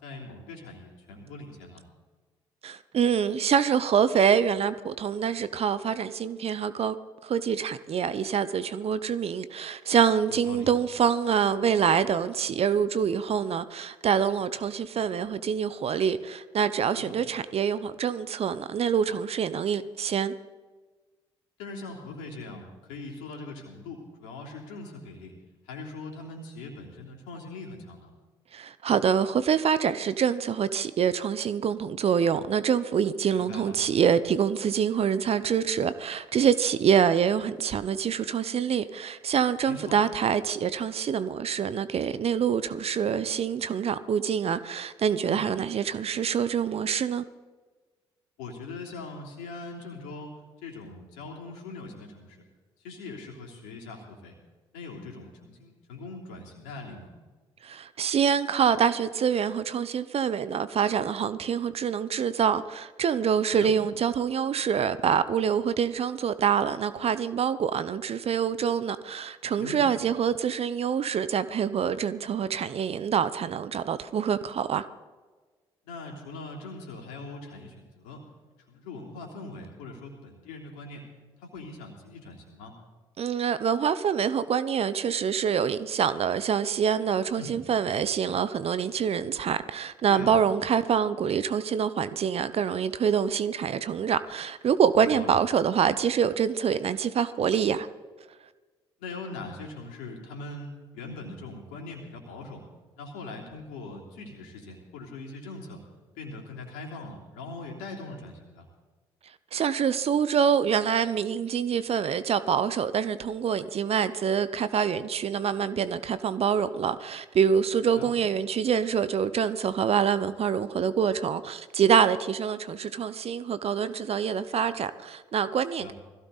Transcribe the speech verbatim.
在某个产业全国领先了。嗯，像是合肥原来普通，但是靠发展芯片和高科技产业啊，一下子全国知名。像有道理。京东方啊、蔚来等企业入驻以后呢，带动了创新氛围和经济活力。那只要选对产业，用好政策呢，内陆城市也能领先。但是像合肥这样可以做到这个程度，主要是政策给力，还是说他们企业本身的创新力很强呢？好的，合肥发展是政策和企业创新共同作用。那政府引进龙头明白了。企业，提供资金和人才支持，这些企业啊也有很强的技术创新力。像政府搭没错。台企业唱戏的模式，那给内陆城市新成长路径啊。那你觉得还有哪些城市适合这种模式呢？我觉得像西安、郑州这种交通枢纽型的城市，其实也适合学一下合肥。那有这种成型成功转型的案例吗？西安靠大学资源和创新氛围呢，发展了航天和智能制造。郑州是利用交通优势，把物流和电商做大了。那跨境包裹啊，能直飞欧洲呢。城市要结有意思。合自身优势，再配合政策和产业引导，才能找到突破口啊。那除了政策，还有产业选择、城市文化氛围，或者说本地人的观念，它会影响经济转型吗？嗯，文化氛围和观念确实是有影响的。像西安的创新氛围吸引了很多年轻人才，那包容对的。开放、鼓励创新的环境啊，更容易推动新产业成长。如果观念有道理。保守的话，即使有政策，也难激发活力呀。那有哪些城市，他们原本的这种观念比较保守，那后来通过具体的事件或者说一些政策，变得更加开放了，然后也带动了转型的？像是苏州，原来民营经济氛围较保守，但是通过引进外资、开发园区呢，慢慢变得开放包容了。比如苏州工好的。业园区建设，就是政策和外来文化融合的过程，极大的提升了城市创新和高端制造业的发展。那观念懂了。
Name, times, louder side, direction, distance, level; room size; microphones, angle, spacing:
voice 1, 0.0-1.8 10.3-10.7 17.0-17.1 21.6-25.3 25.6-28.1 33.3-33.7 39.7-39.9 45.3-45.5 48.4-50.4 50.6-52.4 52.8-54.3 54.7-57.1 63.5-63.7 69.6-69.8 75.8-78.2 78.7-81.1 81.4-82.7 87.3-87.6 90.1-90.3 95.1-95.3 99.0-102.6 103.0-105.8 106.1-108.6 118.0-118.1 125.8-125.9, left 3 dB, 75° left, 3.2 m, -41 dB
voice 2, 2.6-6.9 7.2-20.3 28.5-47.2 57.6-74.9 83.2-97.9 109.5-125.9, right 7 dB, 45° right, 0.8 m, -26 dB
21.0 x 15.5 x 4.1 m
hypercardioid pair, 50°, 14 cm